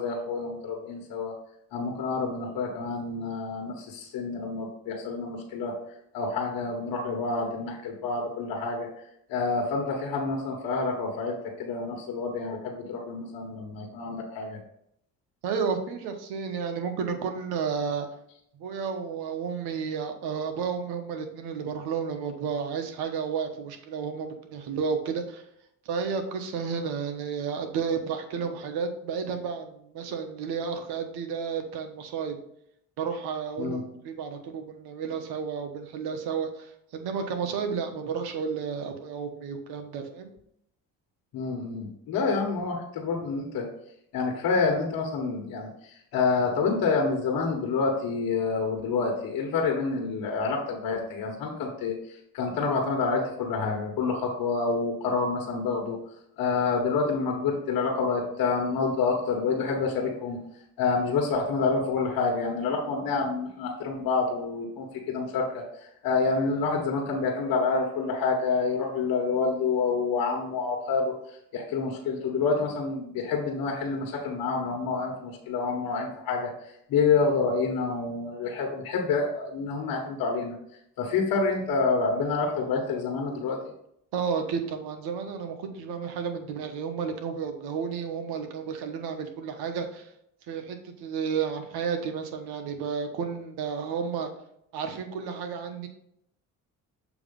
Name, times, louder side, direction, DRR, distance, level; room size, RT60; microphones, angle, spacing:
voice 1, 0.0-1.3 1.7-5.7 6.1-8.9 9.3-14.6 33.6-33.8 41.3-43.7 44.1-56.0 56.4-60.4 60.8-80.5 81.0-83.6, left 4 dB, 70° left, -1 dB, 1.4 m, -28 dB
voice 2, 15.4-18.1 18.5-25.4 25.8-32.4 33.0-40.3 84.1-90.1 90.5-94.3 94.7-95.9, right 6 dB, 75° right, 6 dB, 1.2 m, -32 dB
7.0 x 3.1 x 5.3 m, 0.73 s
supercardioid pair, 70°, 38 cm